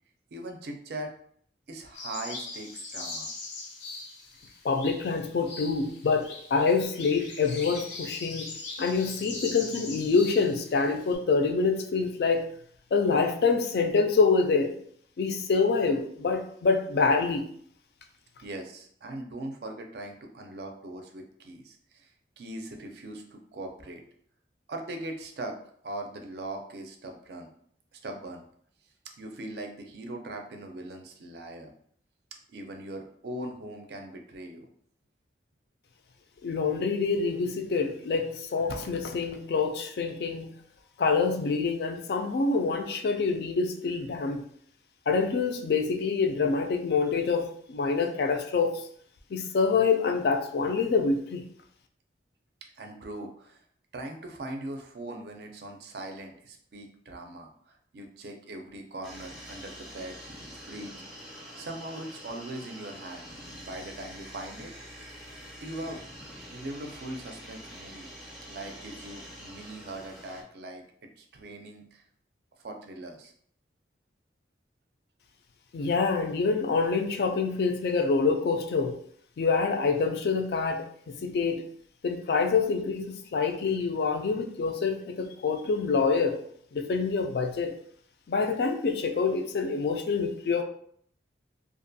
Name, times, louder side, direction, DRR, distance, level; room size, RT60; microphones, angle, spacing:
voice 1, 0.3-1.1 1.7-3.3 18.4-22.1 22.4-24.0 24.7-25.6 25.8-27.5 27.9-28.4 29.2-31.7 32.5-34.7 52.8-53.6 53.9-60.2 60.5-63.3 63.6-64.7 65.6-66.0 66.5-68.1 68.5-70.8 71.2-72.0 72.6-73.3, right 1 dB, 60° right, 4 dB, 0.4 m, -40 dB
sound 1, 1.9-11.2, left 3 dB, 85° left, 0.7 m, -41 dB
voice 2, 4.6-8.5 8.8-12.5 12.9-14.7 15.2-17.5 36.4-40.5 41.0-44.4 45.1-48.8 49.3-51.4 75.7-78.9 79.4-81.7 82.0-86.4 86.7-87.7 88.3-90.6, left 4 dB, 60° left, 5 dB, 0.3 m, -26 dB
Aquarium aerator y bubbles, 59.0-70.4, equal, ahead, 0.4 m, -46 dB
2.5 x 2.2 x 2.6 m, 0.63 s
head